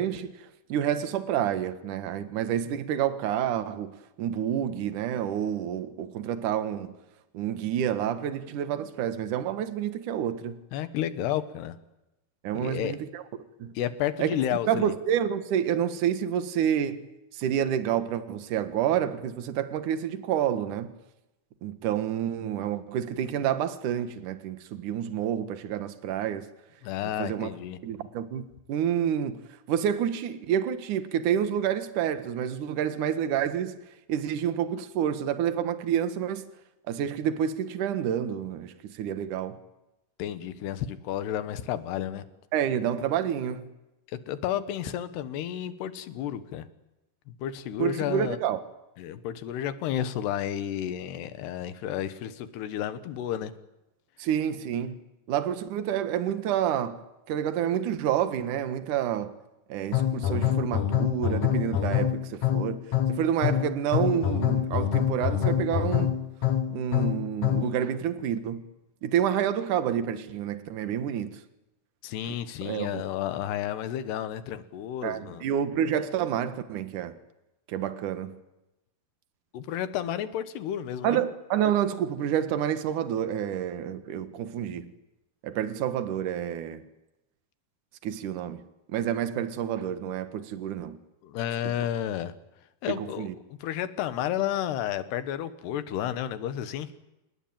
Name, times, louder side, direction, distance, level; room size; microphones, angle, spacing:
voice 1, 0.0-6.9 7.3-10.6 12.4-13.2 13.6-13.7 14.2-14.3 14.7-17.0 17.3-20.9 21.6-26.5 27.2-27.5 27.8-29.4 29.7-33.8 34.1-36.5 36.9-39.6 42.5-43.7 47.8-48.6 54.2-55.0 55.3-57.0 57.3-59.3 59.7-62.8 63.1-66.1 66.7-68.6 69.0-71.4 72.3-73.0 75.0-77.2 77.7-78.4 81.0-84.9 85.4-86.9 88.0-88.6 88.9-91.0 92.9-93.3, right 9 dB, 60° right, 2.8 m, -29 dB
voice 2, 10.7-11.8 12.5-13.0 13.8-14.9 26.8-27.8 40.2-42.2 44.3-46.7 47.4-48.4 49.0-53.5 72.0-75.4 79.5-81.2 91.2-92.3 92.8-93.2 93.6-96.9, left 11 dB, 85° left, 3.4 m, -31 dB
sound 1, 59.9-67.8, left 10 dB, 55° left, 2.4 m, -26 dB
28.0 x 20.5 x 8.9 m
omnidirectional pair, 4.7 m